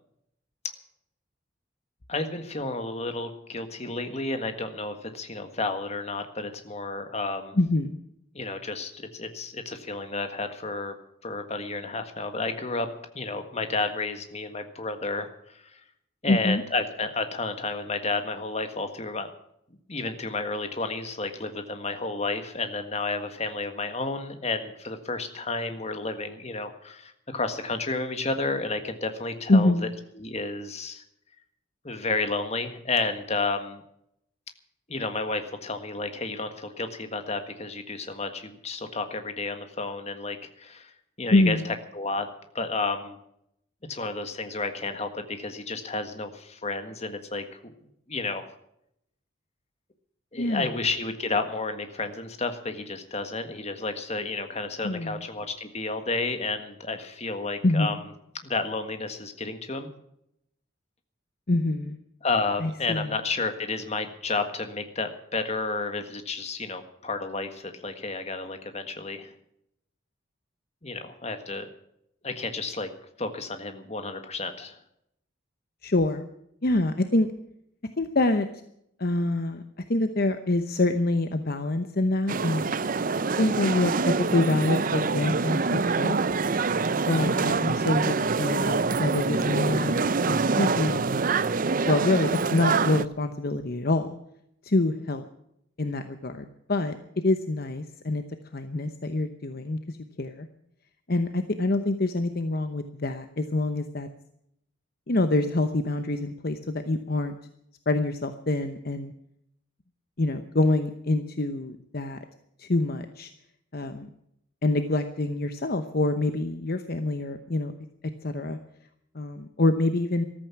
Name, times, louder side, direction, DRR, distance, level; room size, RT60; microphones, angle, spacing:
voice 1, 2.1-7.6 8.3-10.9 11.2-12.9 13.1-15.8 16.2-19.3 19.9-29.9 30.1-31.0 31.8-33.8 34.9-41.6 41.9-42.3 42.5-43.2 43.9-47.7 48.1-48.5 50.3-58.0 58.4-59.9 62.2-69.3 70.8-71.7 72.2-72.9 73.2-74.8, left 3 dB, 30° left, 7 dB, 1.6 m, -31 dB
voice 2, 7.6-8.0 16.3-16.6 29.5-29.9 41.3-41.6 50.4-50.7 54.8-55.2 57.6-57.9 61.5-62.0 62.6-63.1 75.8-76.3 76.6-77.3 78.0-78.5 79.0-79.6 79.9-82.6 83.4-86.2 87.1-89.9 90.3-91.0 91.8-94.2 94.6-95.2 95.8-98.2 98.5-100.5 101.1-104.1 105.1-107.3 107.9-109.1 110.2-112.2 112.6-113.3 113.7-114.1 114.6-117.7 118.2-118.6 119.1-120.2, left 2 dB, 50° left, 8 dB, 0.9 m, -26 dB
Aeroport-Chinois embarq(st), 82.3-93.0, right 4 dB, 45° right, 0.6 m, -25 dB
14.5 x 14.0 x 6.0 m, 0.76 s
head